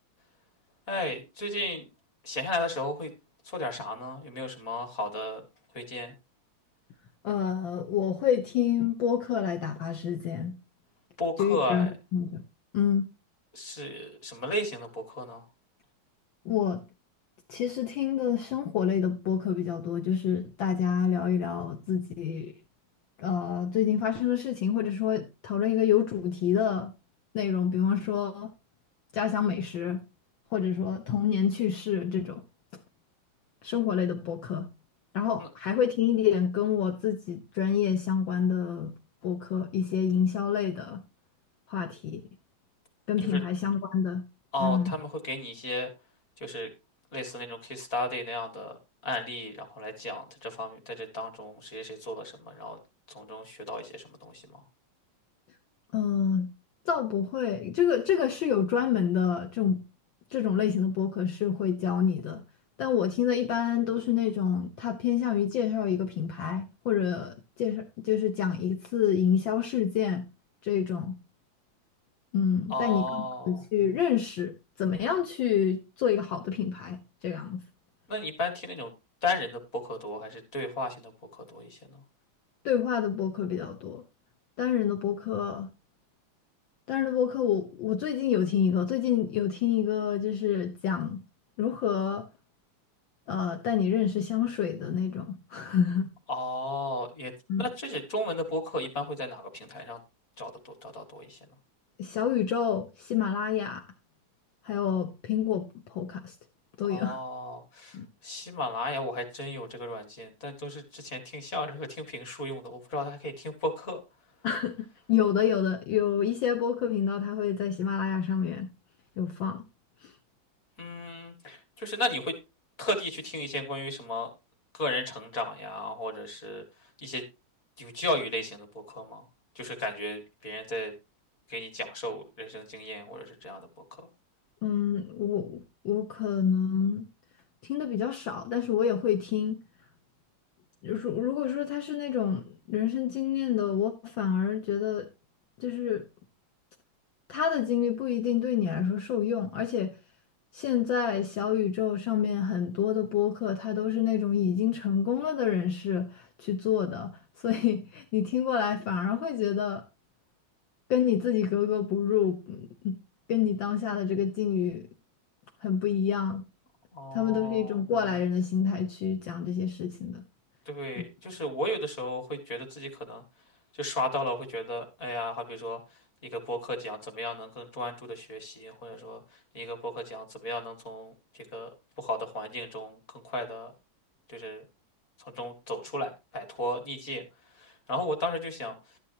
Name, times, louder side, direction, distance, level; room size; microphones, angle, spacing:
voice 1, 0.9-1.9 2.2-3.1 3.4-5.4 5.7-6.1 11.2-11.9 13.5-15.4 35.4-35.5 43.3-43.4 44.5-45.9 46.4-46.7 47.1-48.8 49.0-52.8 53.1-54.6 72.7-73.6 78.1-78.9 79.2-82.0 96.3-97.3 97.6-100.0 100.4-101.4 106.8-108.0 108.2-114.0 120.8-122.3 122.8-124.3 124.7-126.6 127.0-127.2 127.8-129.2 129.6-130.9 131.5-133.7 166.9-167.8 170.7-173.2 173.8-175.8 176.2-179.2 179.5-181.1 181.5-181.7 182.0-183.7 184.3-184.6 185.2-187.2 187.6-188.7, left 1 dB, 45° left, 2.5 m, -34 dB
voice 2, 7.2-10.6 11.4-12.4 12.7-13.1 16.4-16.8 17.5-22.5 23.2-26.9 27.3-28.5 29.1-30.0 30.5-32.4 33.6-34.7 35.1-38.9 39.2-41.0 41.7-42.2 43.1-44.2 44.6-44.9 55.9-56.5 56.9-59.8 60.3-62.4 62.8-70.3 70.6-71.2 72.3-77.6 82.6-84.0 84.6-85.7 86.9-91.2 91.6-92.3 93.3-96.1 97.5-97.7 102.0-103.8 104.6-106.3 106.8-107.2 107.9-108.1 114.4-114.7 115.1-118.7 119.2-119.6 120.0-120.1 134.6-137.1 137.6-139.6 140.8-145.1 145.6-146.1 147.3-149.9 150.5-157.2 157.4-159.8 160.9-163.0 163.3-164.8 165.6-166.4 167.1-170.2 171.0-171.1, left 8 dB, 75° left, 1.7 m, -28 dB
12.5 x 9.9 x 2.8 m
omnidirectional pair, 2.2 m